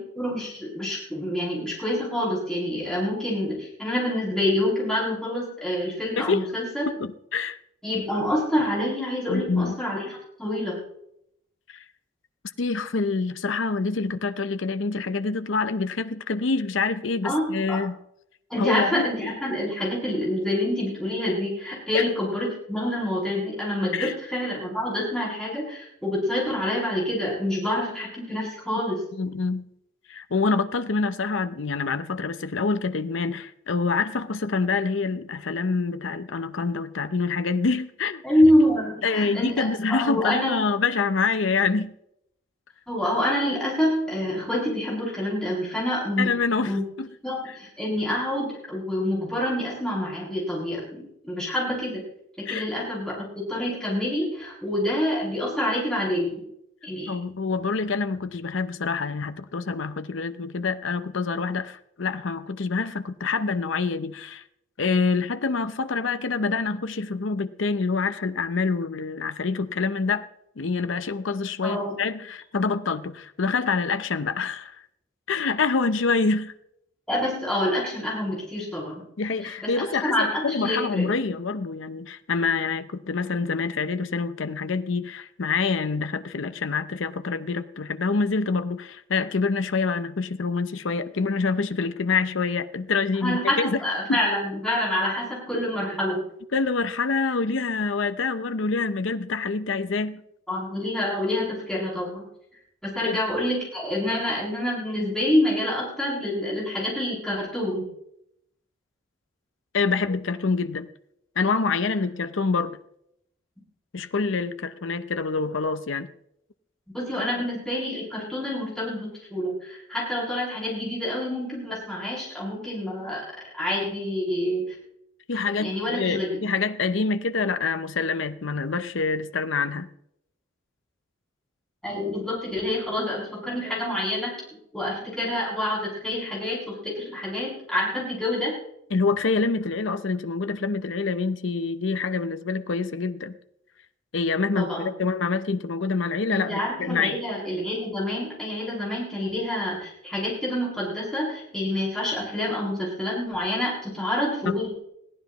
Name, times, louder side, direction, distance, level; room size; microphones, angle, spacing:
voice 1, 0.0-6.9 7.8-10.8 17.2-17.8 18.5-29.0 38.2-40.6 42.9-46.3 46.6-46.8 47.2-52.0 52.5-56.4 56.8-57.1 71.6-72.0 77.1-79.0 79.4-81.1 93.2-96.2 100.5-102.2 102.8-107.9 116.9-123.2 123.6-124.6 125.6-126.4 131.8-134.4 134.7-138.5 144.5-144.9 146.3-154.7, left 1 dB, 5° left, 7.0 m, -27 dB
voice 2, 6.1-6.5 7.0-7.6 9.3-9.7 11.7-11.8 12.6-18.0 18.6-19.3 21.9-22.0 23.9-24.1 29.1-29.7 30.1-38.2 39.0-41.9 46.2-47.1 47.4-47.6 52.5-52.7 57.1-64.4 64.8-70.2 70.6-74.8 75.3-76.5 79.2-93.8 94.1-94.2 96.5-100.2 103.1-103.2 109.7-110.9 111.4-112.8 113.9-116.1 125.3-129.9 138.9-143.4 144.1-147.2 154.5-154.6, left 4 dB, 80° left, 0.7 m, -26 dB
21.5 x 15.0 x 3.0 m
head